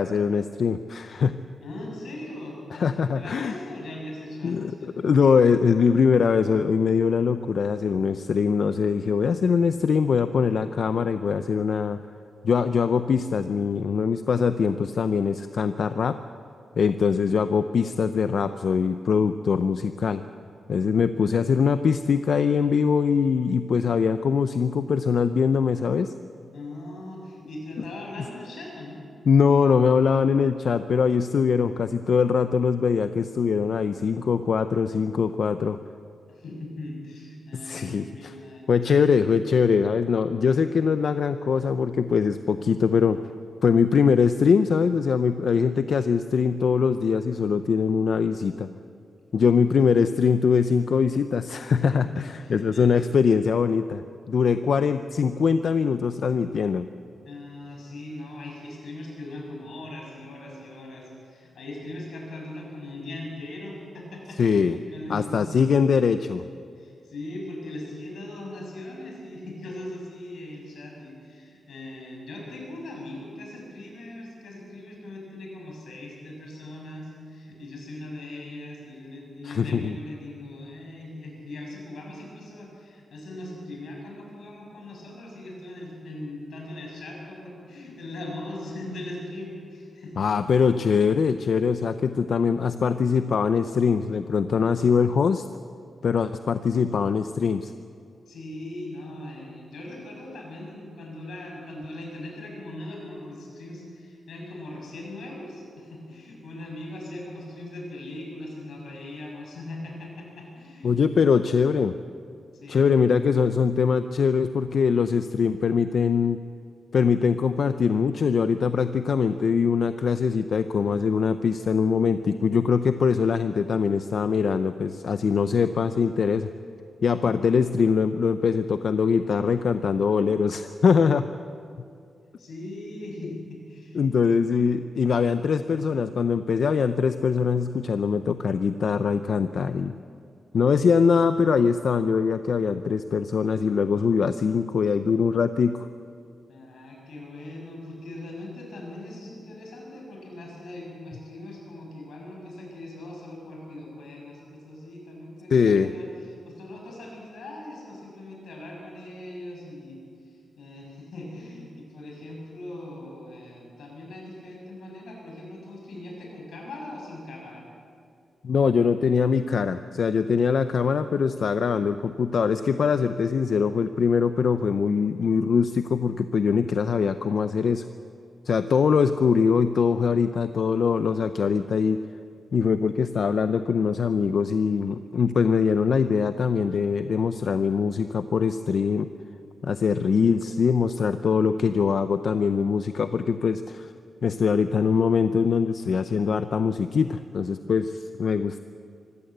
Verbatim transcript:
hacer un stream. Ah, ¿en serio? ¿Grabas o ya habías hecho antes, pero no? No, es, es mi primera vez. Hoy, hoy me dio la locura de hacer un stream. No sé, dije, voy a hacer un stream, voy a poner la cámara y voy a hacer una. Yo, ha- yo hago pistas. Mi- uno de mis pasatiempos también es cantar rap. Entonces yo hago pistas de rap, soy productor musical. Entonces me puse a hacer una pistica ahí en vivo y, y pues habían como cinco personas viéndome, ¿sabes? Ah, ¿y te hablaban en el chat o no? No, no me hablaban en el chat, pero ahí estuvieron, casi todo el rato los veía que estuvieron ahí, cinco, cuatro, cinco, cuatro. Ay, Sí, qué fue nice. chévere, fue chévere, ¿sabes? No, yo sé que no es la gran cosa porque pues es poquito, pero fue mi primer stream, ¿sabes? O sea, mi- hay gente que hace stream todos los días y solo tienen una visita. Yo mi primer stream tuve cinco visitas. Esa es una experiencia bonita. Duré cuarenta, cincuenta minutos transmitiendo. Ah, sí, no, hay streamers que duran como horas y horas y horas. Hay streamers que hasta duran como un día entero Sí, con hasta siguen streams. derecho. Sí, porque les siguen dando donaciones y, y cosas así en el chat. Y, eh, yo tengo un amigo que hace streamers, que hace streamers, pero tiene como seis de personas y yo soy una de ellas y, le- y le miro y le digo, "Ey", y a veces jugamos, incluso a veces nos streamea cuando jugamos con nosotros y estoy en el, en- tanto en el chat como en la voz del stream. Ah, pero chévere, chévere. O sea que tú también has participado en streams. De pronto no has sido el host, pero has participado en streams. Sí, no, eh, yo recuerdo también cuando era, cuando la internet era como nueva, cuando los streams eran como recién nuevos. Un amigo hacía como streams de películas y nos reíamos. Oye, pero chévere. Chévere, Sí, mira que son, son temas chéveres porque los streams permiten, permiten compartir mucho. Yo ahorita prácticamente vi una clasecita de cómo hacer una pista en un momentico. Y yo creo que por eso la gente también estaba mirando, pues así no sepa, se interesa. Y aparte el stream lo, em- lo empecé tocando guitarra y cantando boleros. sí. Entonces, sí, y habían tres personas, cuando empecé habían tres personas escuchándome tocar guitarra y cantar y no decían nada, pero ahí estaban, yo veía que habían tres personas y luego subió a cinco y ahí duró un ratico. Ah, qué bueno, porque realmente también eso es interesante, porque las hay streamers como que igual uno piensa que es oh, solo jugar videojuegos y cosas así, también puedes mostrar, Sí, mostrar otras habilidades o simplemente hablar con ellos y, eh, y por ejemplo, eh, también hay diferentes maneras, por ejemplo, ¿tú streameaste con cámara o sin cámara? no, yo no tenía mi cara, o sea, yo tenía la cámara, pero estaba grabando el computador. Es que para serte sincero fue el primero, pero fue muy, muy rústico porque pues yo ni siquiera sabía cómo hacer eso. O sea, todo lo descubrí hoy, todo fue ahorita, todo lo, lo saqué ahorita y, y fue porque estaba hablando con unos amigos y y, pues me dieron la idea también de, de mostrar mi música por stream, hacer reels, y mostrar todo lo que yo hago también mi música porque pues estoy ahorita en un momento en donde estoy haciendo harta musiquita. Entonces pues me gusta.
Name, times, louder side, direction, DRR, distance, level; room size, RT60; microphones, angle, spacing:
voice 1, 0.0-1.4 2.7-3.6 4.4-12.0 12.4-16.2 16.8-20.2 20.7-26.1 29.3-35.8 37.5-38.3 38.7-43.2 43.6-48.7 49.3-56.9 64.4-64.8 65.1-66.5 79.4-80.0 90.2-95.5 96.0-97.7 110.8-112.0 112.7-116.4 116.9-126.5 127.0-131.3 133.9-139.9 140.5-145.9 155.5-155.9 168.4-177.9 178.5-182.0 182.5-189.1 189.6-193.9 194.2-198.6, left 6 dB, 60° left, 10 dB, 0.6 m, -22 dB
voice 2, 1.6-2.9 3.1-5.1 26.5-29.0 36.3-39.1 51.9-52.0 52.4-52.9 57.3-65.5 66.7-90.2 98.3-111.4 112.5-112.9 131.7-131.8 132.4-134.4 146.5-156.1 156.4-160.0 160.2-167.7, left 1 dB, 85° left, -1 dB, 6.6 m, -40 dB
24.5 x 15.5 x 8.0 m, 2.4 s
wide cardioid pair, 140°, 0 cm